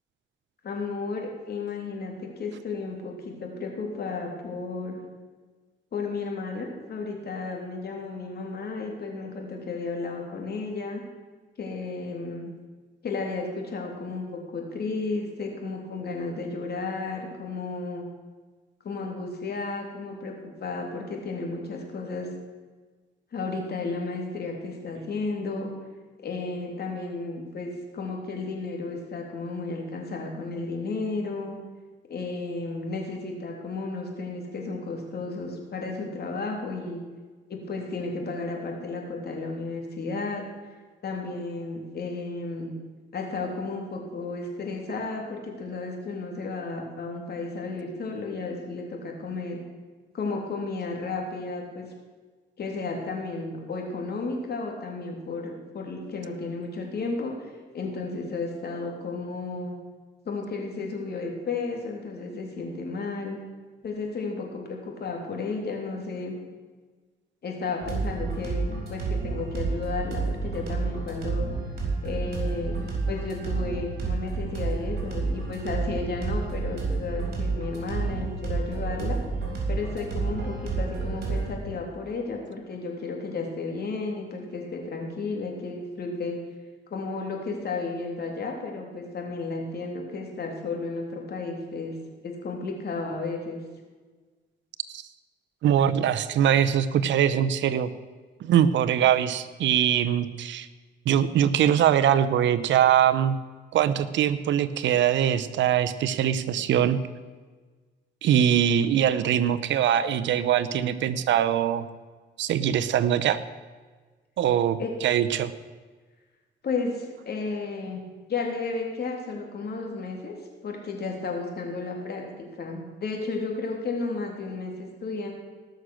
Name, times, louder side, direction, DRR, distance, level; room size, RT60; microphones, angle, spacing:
voice 1, 0.6-5.0 5.9-11.0 11.6-12.5 13.0-18.0 18.8-20.3 20.6-22.3 23.3-25.7 26.2-31.5 32.1-37.0 37.5-40.4 41.0-42.7 43.1-49.6 50.1-51.9 52.6-59.7 60.2-63.4 63.8-66.4 67.4-71.5 72.0-79.2 79.7-86.4 86.9-91.9 92.2-93.6 114.8-114.9 116.6-118.0 118.3-120.4 120.6-122.2 122.5-125.3, left 3 dB, 55° left, 1 dB, 3.3 m, -33 dB
sound 1, 67.8-81.5, right 4 dB, 55° right, 4.9 m, -30 dB
voice 2, 95.6-97.9 98.4-100.7 101.1-103.4 103.7-107.0 108.2-111.9 112.4-113.4 114.4-115.5, right 9 dB, 75° right, 14 dB, 0.8 m, -22 dB
19.0 x 6.5 x 6.4 m, 1.4 s
cardioid pair, 90°, 19 cm